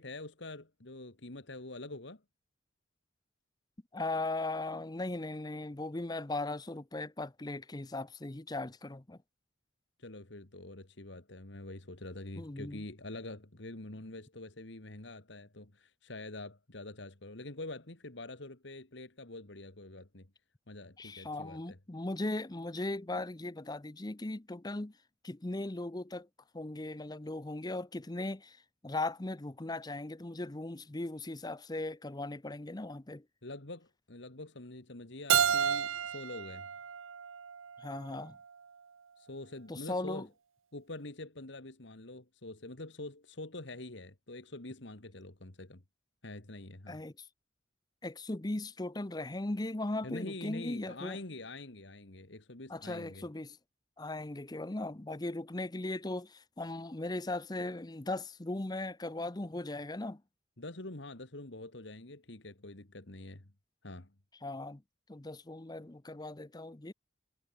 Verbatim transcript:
है उसका जो कीमत है वो अलग होगा? आ, नहीं नहीं नहीं, वो भी मैं बारह सौ रुपये पर प्लेट के हिसाब से ही चार्ज करूँगा। चलो फिर तो और अच्छी बात है। मैं वही सोच रहा था कि क्योंकि हम्म। अलग, क्योंकि नॉन वेज तो वैसे भी महंगा आता है, तो शायद आप ज़्यादा चार्ज करो, लेकिन कोई बात नहीं, फिर बारह सौ रुपये प्लेट का बहुत बढ़िया, कोई बात नहीं। मज़ा, ठीक है, हाँ, अच्छी बात है। म- मुझे मुझे एक बार ये बता दीजिए कि टोटल कितने लोगों तक होंगे, मतलब लोग होंगे, और कितने रात में रुकना चाहेंगे, तो मुझे रूम्स भी उसी हिसाब से करवाने पड़ेंगे ना वहाँ पे। लगभग लगभग समझिए समझिए आपकी सौ लोग हैं। हाँ हाँ। सौ से तो मतलब सौ सौ, लोग ऊपर नीचे पंद्रह बीस मान लो, सौ से मतलब सौ, सौ तो है ही है, तो एक सौ बीस मान के चलो कम से कम। है, इतना ही है, हाँ। एक एक सौ बीस टोटल रहेंगे वहाँ पे, नहीं रुकेंगे नहीं, या फिर? आएंगे आएंगे आएंगे, एक सौ बीस अच्छा, आएंगे। एक सौ बीस आएंगे केवल ना, बाकी रुकने के लिए तो हम, मेरे हिसाब से दस रूम में करवा दूं, हो जाएगा ना? दस रूम, हाँ दस रूम बहुत हो जाएंगे, ठीक है, कोई दिक्कत नहीं है। हाँ। हाँ, तो दस रूम में करवा देता हूँ ये।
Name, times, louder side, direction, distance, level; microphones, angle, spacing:
voice 1, 0.0-2.2 10.0-20.3 20.7-21.8 33.4-36.7 39.2-40.3 40.7-45.8 46.2-47.0 50.0-53.3 60.6-63.5 63.8-64.1, left 2 dB, 60° left, 2.1 m, -45 dB
voice 2, 3.9-9.2 12.4-12.8 21.0-24.9 25.2-26.3 26.5-33.2 37.8-38.4 39.7-40.3 46.9-47.3 48.0-51.2 52.7-53.6 54.0-60.2 64.4-64.8 65.1-66.9, left 2 dB, 20° left, 0.7 m, -38 dB
Keyboard (musical), 35.3-38.1, right 8 dB, 90° right, 0.7 m, -31 dB
head